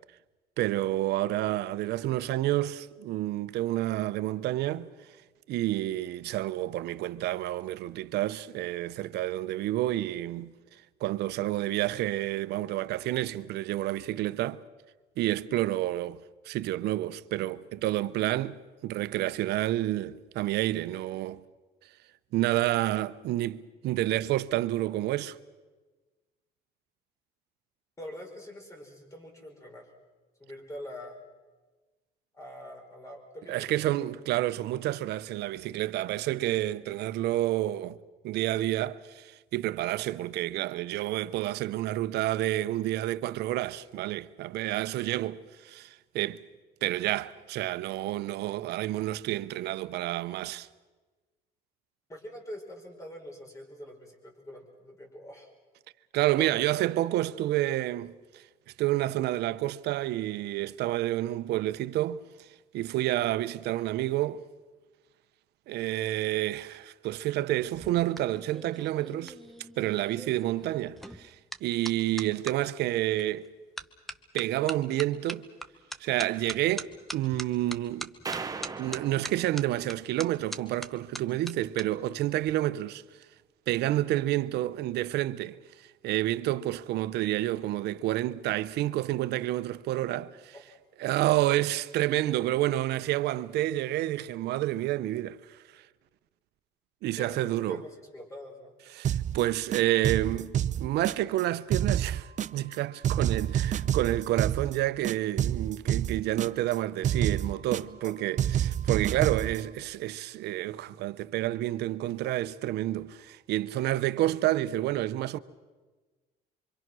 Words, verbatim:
Pero ahora, desde hace unos años, mm, tengo una de montaña y salgo por mi cuenta, me hago mis rutitas eh, cerca de donde vivo y cuando salgo de viaje, vamos de vacaciones, siempre llevo la bicicleta y exploro sitios nuevos, pero todo en plan recreacional a mi aire, no nada ni de lejos tan duro como eso. La verdad es que sí se necesita mucho entrenar. Subirte a la, a, a la... También Es que hay... son, claro, son muchas horas en la bicicleta, para eso hay que entrenarlo día a día y prepararse, porque claro, yo puedo hacerme una ruta de un día de cuatro horas, ¿vale? A ver, a eso llego. Eh, pero ya, o sea, no, no, ahora mismo no estoy entrenado para más. Imagínate estar sentado en los asientos de las bicicletas durante tanto tiempo. Oh, Claro, mira, yo hace poco estuve, estuve en una zona de la costa y estaba en un pueblecito y fui a visitar a un amigo. Eh, pues fíjate, eso fue una ruta de ochenta kilómetros, pero en la bici de montaña. Y el tema es que pegaba un viento. O sea, llegué. mm, no, no es que sean demasiados kilómetros comparados con los que tú me dices, pero ochenta kilómetros pegándote el viento de frente. Eh, viento, pues como te diría yo, como de cuarenta y cinco o cincuenta kilómetros por hora. Oh, es tremendo, pero bueno, aún así aguanté, llegué y dije, madre mía de mi vida. Y se con hace las piernas duro. explotadas, ¿no? Pues eh, más que con las piernas, llegas con el, con el corazón ya que, que- que ya no te da más de sí, el motor, porque, porque claro, es, es- es, eh, cuando te pega el viento en contra es tremendo. Y en zonas de costa dices, bueno, es más o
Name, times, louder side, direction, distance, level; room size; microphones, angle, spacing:
voice 1, 0.6-4.9 5.5-10.5 11.0-14.6 15.2-21.4 22.3-25.4 33.5-38.0 38.2-46.4 46.8-50.7 56.1-58.4 58.8-62.5 62.7-64.4 65.7-69.3 69.8-71.4 71.6-73.5 74.3-75.5 76.0-78.1 78.8-83.0 83.7-85.6 86.0-90.5 91.0-95.8 97.0-97.8 98.9-115.4, right 15 dB, 80° right, 0.8 m, -29 dB
voice 2, 28.0-29.9 30.4-31.2 32.3-34.2 52.1-55.5 56.4-56.7 90.5-90.8 97.2-98.8 108.0-108.1, equal, 20° left, 5.3 m, -44 dB
sound 1, 67.7-72.6 73.2-73.5 73.8-81.8 82.1-82.5, equal, ahead, 1.1 m, -42 dB
sound 2, 78.2-80.6, right 5 dB, 20° right, 1.4 m, -39 dB
sound 3, 99.0-99.4 99.7-101.4 101.7-102.7 103.0-104.7 105.0-106.7 107.0-108.1 108.4-109.6, right 10 dB, 45° right, 0.7 m, -28 dB
25.5 x 25.5 x 6.2 m
cardioid pair, 110°, 17 cm